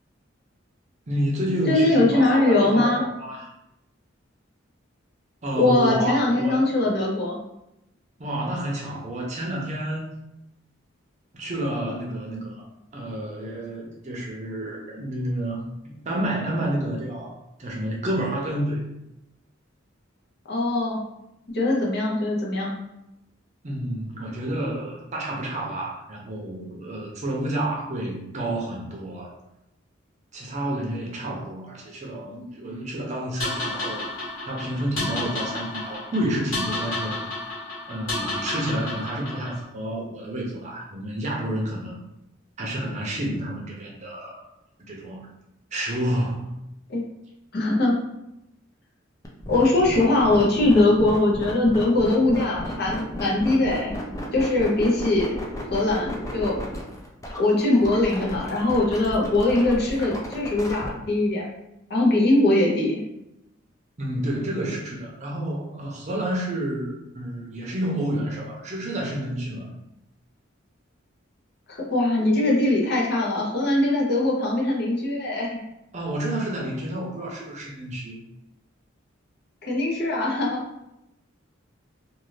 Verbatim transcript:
你最近有最近有去哪儿旅去什么好玩的游吗？地方玩吗？呃，我前两天我我刚去了德国。哇，那很巧，我前两天去了那个那个呃，就是那那个丹麦，丹麦那个叫叫什么哥本哈根，对。哦，你觉得怎么样？觉得怎么样？嗯，我觉得大差不差吧。然后呃，除了物价会高很多，其他我感觉也差不多。而且去了我们我们去了当地餐厅，然后它评分挺高的一家餐厅，然后贵是挺贵，但是嗯，吃起来可能还是不太符合我的胃口吧。我们亚洲人可能还是很难适应他们这边的这种食物。我说实话，我去德国，我觉得德国的物价还蛮低的诶，就是比起荷兰，就我去柏林的嘛，然后我觉得柏林的吃的确实物价低一点，然后比英国也低。嗯，对，这个是是的。然后呃，荷兰是嗯也是用欧元是吧？是是在申根区吧？荷哇，你这个地理太差了，荷兰就在德国旁边的邻居诶，啊，我知道是在邻居，但我不知道是不是申根区。肯定是啊。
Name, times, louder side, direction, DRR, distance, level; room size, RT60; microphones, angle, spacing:
voice 1, 1.1-3.5 5.4-6.7 8.2-10.1 11.3-12.6 12.9-17.3 17.6-18.8 23.6-29.3 30.3-34.0 34.4-37.1 37.9-42.0 42.6-44.4 44.9-45.2 45.7-46.6 64.0-69.7 75.9-78.2, right 1 dB, 35° right, -2 dB, 0.6 m, -29 dB
voice 2, 1.7-3.0 5.6-7.4 20.5-21.0 21.5-22.7 46.9-47.0 47.5-48.0 49.5-53.9 54.3-55.4 55.7-56.6 57.4-61.4 61.9-63.0 71.7-75.6 79.6-80.6, left 2 dB, 55° left, -3 dB, 0.8 m, -21 dB
metal bowl, 33.4-39.6, left 2 dB, 75° left, 1.4 m, -31 dB
sound 1, 49.2-60.9, left 1 dB, 15° left, 0.4 m, -34 dB
2.5 x 2.4 x 3.2 m, 0.86 s
head